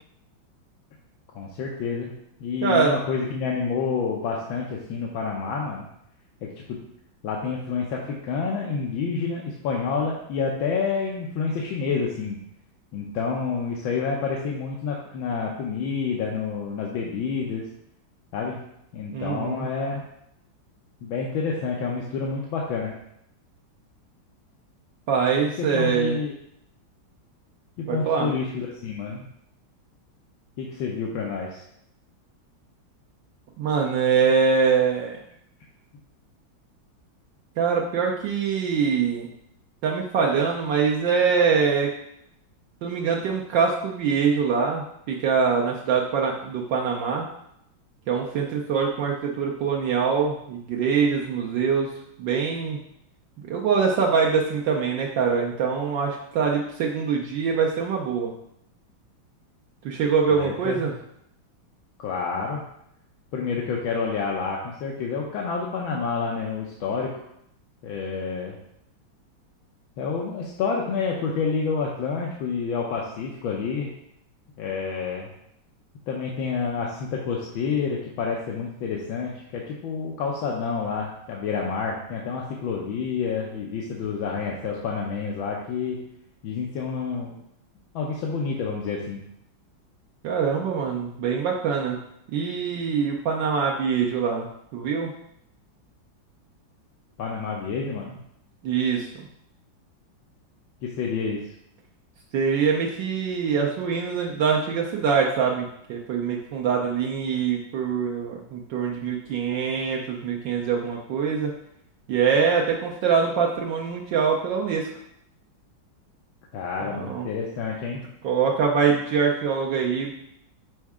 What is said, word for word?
Com certeza. E Cara, uma coisa que me animou bastante assim no Panamá, mano, é que tipo, lá tem influência africana, indígena, espanhola e até influência chinesa, assim. Então isso aí vai aparecer muito na, na comida, no, nas bebidas, sabe? Então uhum. é bem interessante, é uma mistura muito bacana. Paz, é... de, de pontos turísticos assim, mano. O que, que você viu pra nós? Mano, é... Cara, pior que... Tá me falhando, mas é... Se não me engano, tem um Casco Viejo lá, fica na cidade do Panamá, que é um centro histórico com arquitetura colonial, igrejas, museus, bem... Eu gosto dessa vibe assim também, né, cara? Então, acho que tá ali pro segundo dia vai ser uma boa. Tu chegou a ver alguma coisa? Claro. Primeiro que eu quero olhar lá, com certeza, é o canal do Panamá lá, né? O histórico. É, é o histórico, né? Porque liga o Atlântico e ao Pacífico ali. É... Também tem a, a cinta costeira, que parece ser muito interessante, que é tipo o calçadão lá, que é a beira-mar. Tem até uma ciclovia e vista dos arranha-céus panamenhos lá, que dizem ser uma, uma vista bonita, vamos dizer assim. Caramba, mano, bem bacana. E o Panamá Viejo lá, tu viu? Panamá Viejo, mano? Isso. O que seria isso? Seria meio que as ruínas da antiga cidade, sabe? Que foi meio que fundada ali por em torno de mil e quinhentos, mil e quinhentos e alguma coisa. E é até considerado um patrimônio mundial pela Unesco. Cara, então, interessante, hein? Coloca a vibe de arqueólogo aí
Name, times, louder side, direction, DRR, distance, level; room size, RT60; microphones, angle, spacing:
voice 1, 1.3-2.1 2.4-5.9 6.4-6.8 7.2-12.4 12.9-17.6 18.3-18.6 18.9-20.0 21.0-22.9 25.3-26.4 27.8-29.3 30.6-31.6 60.3-60.8 62.0-62.6 63.3-67.1 67.8-68.6 70.0-73.9 74.6-75.3 76.1-86.0 86.4-87.4 87.9-89.2 97.2-98.2 100.8-101.4 116.5-118.1, left 5 dB, 80° left, -2 dB, 1.5 m, -28 dB
voice 2, 2.6-3.0 19.1-19.7 25.1-26.2 27.9-28.3 33.6-35.2 37.6-39.3 39.8-41.9 42.8-47.3 48.1-51.9 52.2-52.8 53.4-58.3 59.8-60.9 90.2-92.0 92.3-95.1 98.6-99.1 102.3-111.5 112.1-114.9 116.8-117.3 118.2-120.1, right 6 dB, 70° right, -1 dB, 1.3 m, -24 dB
6.3 x 4.5 x 3.6 m, 0.75 s
omnidirectional pair, 2.2 m